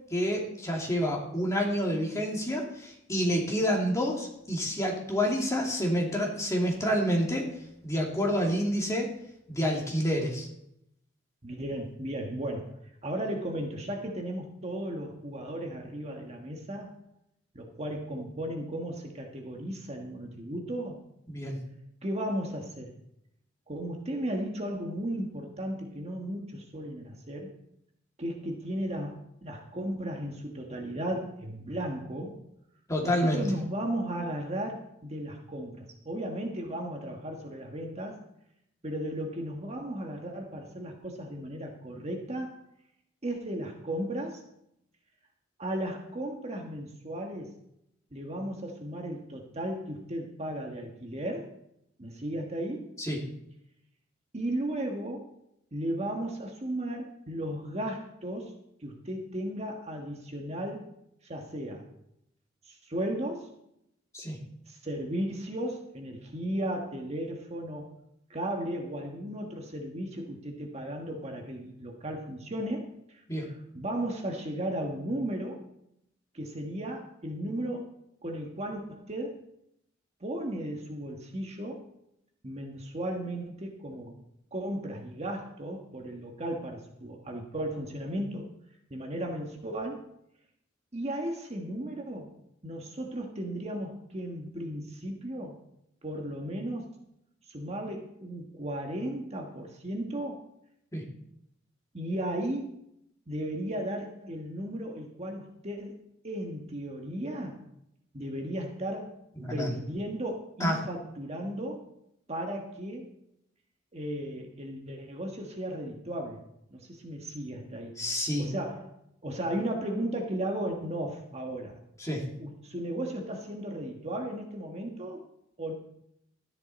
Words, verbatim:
que ya lleva un año de vigencia y le quedan dos y se actualiza semestralmente de acuerdo al índice de alquileres. Bien, bien, bueno. Ahora les comento, ya que tenemos todos los jugadores arriba de la mesa, los cuales componen cómo se categoriza el monotributo, bien, ¿qué vamos a hacer? Como usted me ha dicho algo muy importante que no muchos suelen hacer, que es que tiene la, las compras en su totalidad en blanco. Totalmente. Nos vamos a agarrar de las compras. Obviamente vamos a trabajar sobre las ventas, pero de lo que nos vamos a agarrar para hacer las cosas de manera correcta es de las compras. A las compras mensuales le vamos a sumar el total que usted paga de alquiler. ¿Me sigue hasta ahí? Sí. Y luego le vamos a sumar los gastos que usted tenga adicional, ya sea sueldos, sí, servicios, energía, teléfono, cable o algún otro servicio que usted esté pagando para que el local funcione. Bien. Vamos a llegar a un número que sería el número con el cual usted pone de su bolsillo mensualmente como compras y gastos por el local para su habitual funcionamiento de manera mensual, y a ese número nosotros tendríamos que en principio por lo menos sumarle un cuarenta por ciento, sí, y ahí debería dar el número el cual usted en teoría debería estar vendiendo y ah. facturando para que eh, el, el negocio sea redituable. No sé si me sigue hasta ahí. Sí. O sea, o sea, hay una pregunta que le hago en off ahora. Sí. ¿Su negocio está siendo redituable en este momento o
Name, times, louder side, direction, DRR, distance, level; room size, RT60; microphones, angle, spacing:
voice 1, 0.1-7.5 7.8-9.1 9.5-10.5 21.3-21.6 32.9-33.4 53.0-53.2 64.1-64.4 73.3-73.5 100.9-101.0 109.4-109.7 110.6-110.8 118.0-118.5 122.0-122.2, equal, 15° left, -1 dB, 2.5 m, -28 dB
voice 2, 11.4-12.8 13.0-16.9 17.5-21.0 22.0-22.9 23.7-27.5 28.2-32.4 33.0-38.2 38.8-42.6 43.2-44.4 45.6-47.5 48.1-51.5 52.0-52.9 54.3-55.3 55.7-60.9 61.2-61.9 62.7-63.5 64.7-67.9 68.3-73.2 73.7-75.6 76.3-78.0 78.2-79.4 80.2-81.8 82.4-84.1 84.5-88.5 88.9-90.0 90.9-92.3 92.6-95.6 96.0-96.9 97.5-100.4 101.9-102.7 103.3-106.0 106.2-107.6 108.1-109.1 109.4-111.9 112.3-113.1 113.9-116.4 116.7-118.0 118.4-118.9 119.2-121.7 122.4-125.2 125.6-125.7, right 1 dB, 35° right, 2 dB, 1.4 m, -35 dB
13.0 x 10.5 x 4.2 m, 0.78 s
head